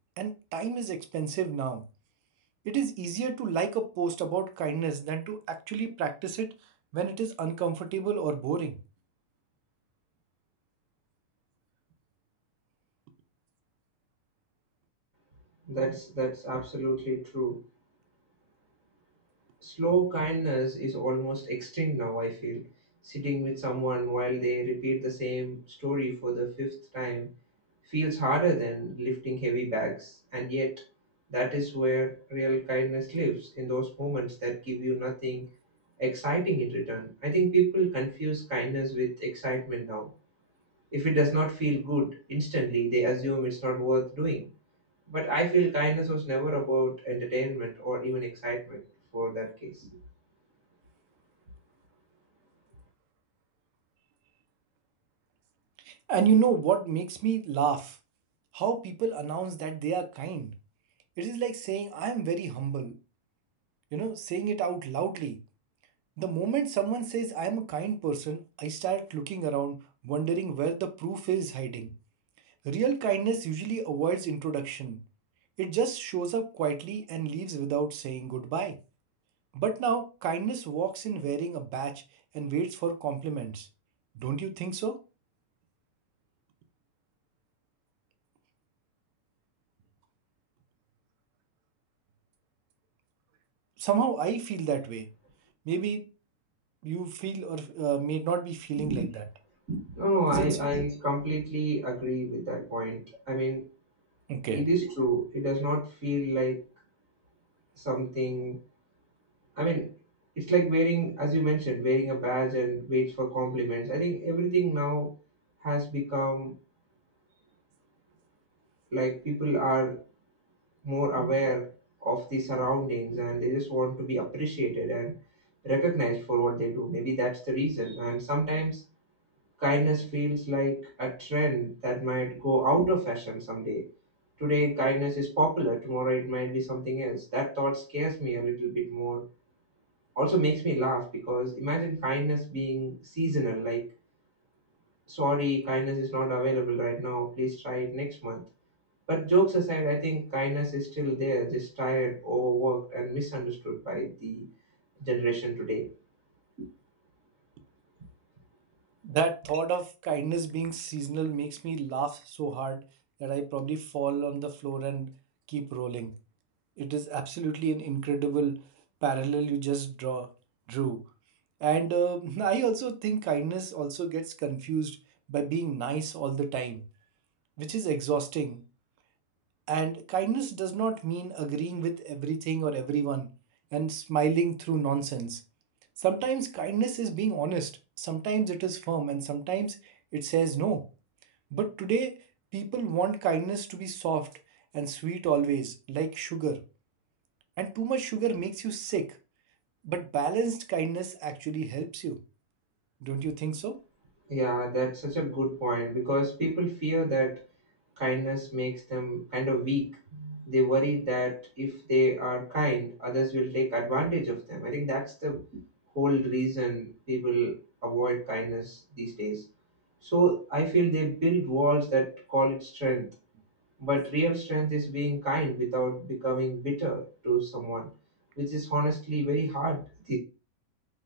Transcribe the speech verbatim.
And time is expensive now. It is easier to like a post about kindness than to actually practice it when it is uncomfortable or boring. That's that's absolutely true. Slow kindness is almost extinct now, I feel. Sitting with someone while they repeat the same story for the fifth time feels harder than lifting heavy bags, and yet that is where real kindness lives, in those moments that give you nothing exciting in return. I think people confuse kindness with excitement now. If it does not feel good instantly, they assume it's not worth doing. But I feel kindness was never about entertainment or even excitement for that case. And you know what makes me laugh? How people announce that they are kind. It is like saying, I am very humble, you know, saying it out loudly. The moment someone says, I am a kind person, I start looking around, wondering where the proof is hiding. Real kindness usually avoids introduction, it just shows up quietly and leaves without saying goodbye. But now, kindness walks in wearing a badge and waits for compliments. Don't you think so? Somehow I feel that way. Maybe you feel or uh, may not be feeling like that. No, no, Is it I, so? I completely agree with that point. I mean, it Okay. is true. It does not feel like something. I mean, it's like wearing, as you mentioned, wearing a badge and waits for compliments. I think everything now has become like people are more aware of the surroundings and they just want to be appreciated and recognized for what they do. Maybe that's the reason. And sometimes kindness feels like a trend that might go out of fashion someday. Today, kindness is popular, tomorrow, it might be something else. That thought scares me a little bit more. Also, makes me laugh because imagine kindness being seasonal, like, sorry, kindness is not available right now, please try it next month. But jokes aside, I think kindness is still there, just tired, overworked, and misunderstood by the generation today. That thought of kindness being seasonal makes me laugh so hard that I probably fall on the floor and keep rolling. It is absolutely an incredible parallel you just draw drew. And uh, I also think kindness also gets confused by being nice all the time, which is exhausting. And kindness does not mean agreeing with everything or everyone and smiling through nonsense. Sometimes kindness is being honest, sometimes it is firm, and sometimes it says no. But today, people want kindness to be soft and sweet always, like sugar. And too much sugar makes you sick, but balanced kindness actually helps you. Don't you think so? Yeah, that's such a good point because people fear that kindness makes them kind of weak. They worry that if they are kind, others will take advantage of them. I think that's the whole reason people avoid kindness these days. So I feel they build walls that call it strength. But real strength is being kind without becoming bitter to someone, which is honestly very hard.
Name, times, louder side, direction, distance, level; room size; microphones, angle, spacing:
voice 1, 0.2-1.8 2.6-6.5 6.9-8.8 55.9-58.0 58.5-60.5 61.2-62.9 63.9-65.4 66.2-69.8 70.0-71.9 72.6-75.0 75.6-78.8 79.5-82.0 82.3-83.7 84.2-85.0 93.8-95.1 95.7-96.0 96.8-99.2 100.3-100.7 104.3-104.6 159.0-162.8 163.2-165.1 165.5-166.1 166.8-168.6 169.0-170.3 170.7-171.0 171.6-175.0 175.3-176.8 177.6-178.6 179.7-183.3 183.7-185.4 186.0-187.7 188.0-190.8 191.5-192.1 192.5-194.3 194.7-196.6 197.6-199.1 199.8-202.2 203.0-203.8, right 7 dB, 80° right, 1.7 m, -30 dB
voice 2, 15.7-17.6 19.6-22.6 23.0-27.3 27.9-30.7 31.3-35.4 36.0-40.1 40.9-44.5 45.1-48.8 49.1-49.9 98.8-99.0 99.7-103.6 104.5-106.6 107.8-108.6 109.6-109.9 110.4-115.1 115.6-116.5 118.9-120.0 120.8-121.7 122.0-125.1 125.6-128.8 129.6-133.9 134.4-139.2 140.1-143.9 145.1-148.4 149.1-154.4 155.0-155.9 204.3-207.4 208.0-215.4 215.9-219.4 220.0-223.1 223.8-227.9 228.4-229.8 230.1-230.2, right 2 dB, 40° right, 1.2 m, -28 dB
6.2 x 2.1 x 2.5 m
omnidirectional pair, 3.6 m